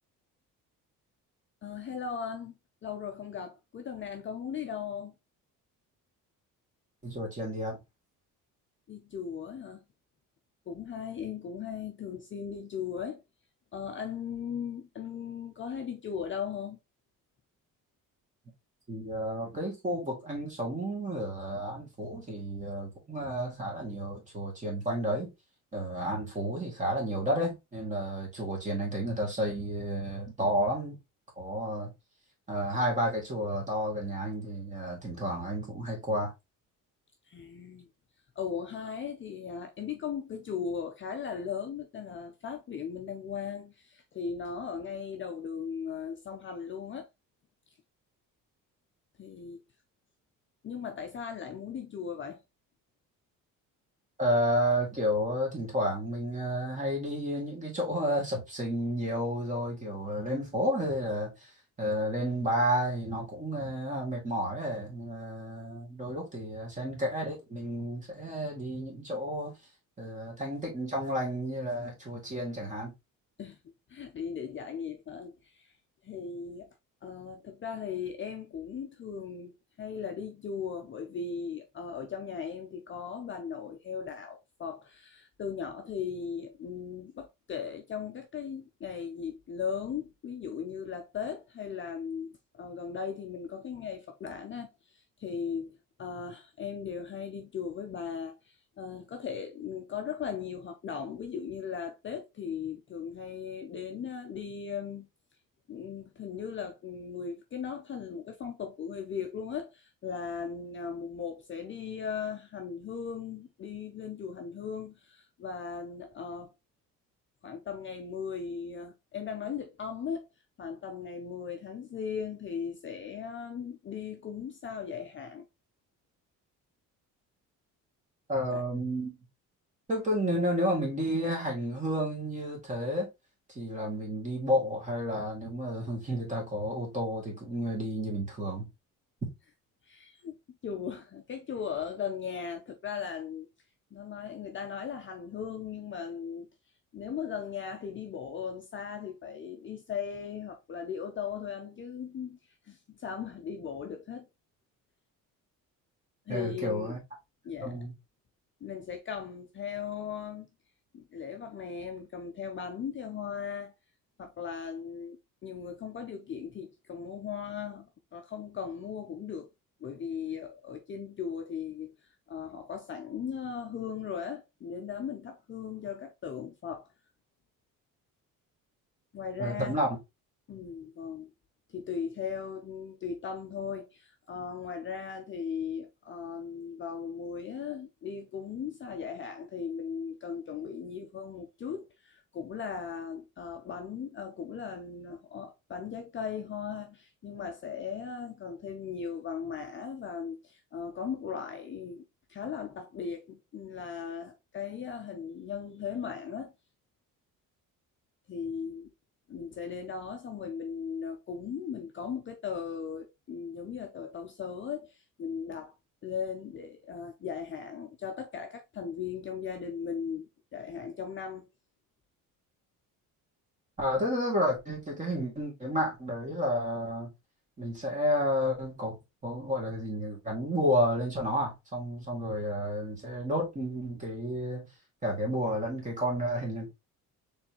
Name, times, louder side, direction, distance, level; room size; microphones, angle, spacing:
voice 1, 1.6-5.1 8.9-9.8 10.7-13.2 13.7-16.8 37.3-37.9 38.4-47.1 49.2-49.6 50.6-52.4 73.4-73.6 73.9-75.7 76.0-76.7 77.0-105.1 105.7-116.5 117.4-120.3 120.6-125.4 128.5-128.6 139.9-140.4 140.6-143.5 143.9-146.5 146.9-152.4 152.7-154.3 156.3-157.0 157.4-157.7 158.6-160.5 160.9-163.7 164.2-169.5 169.8-171.9 172.3-176.9 179.1-179.8 180.5-181.3 181.7-202.0 202.3-206.5 208.3-208.9 209.3-215.7 216.0-221.5, left 7 dB, 35° left, 0.6 m, -38 dB
voice 2, 7.0-7.8 18.9-25.3 25.7-31.0 31.4-31.9 32.5-36.3 54.2-61.5 61.8-69.6 70.0-72.9 128.3-129.2 129.9-133.1 133.5-138.7 156.3-157.0 157.6-157.9 179.4-179.9 223.8-227.1 227.6-229.0 229.2-234.7 235.0-236.7, equal, 20° right, 2.0 m, -31 dB
4.3 x 3.5 x 2.9 m
cardioid pair, 145°, 35 cm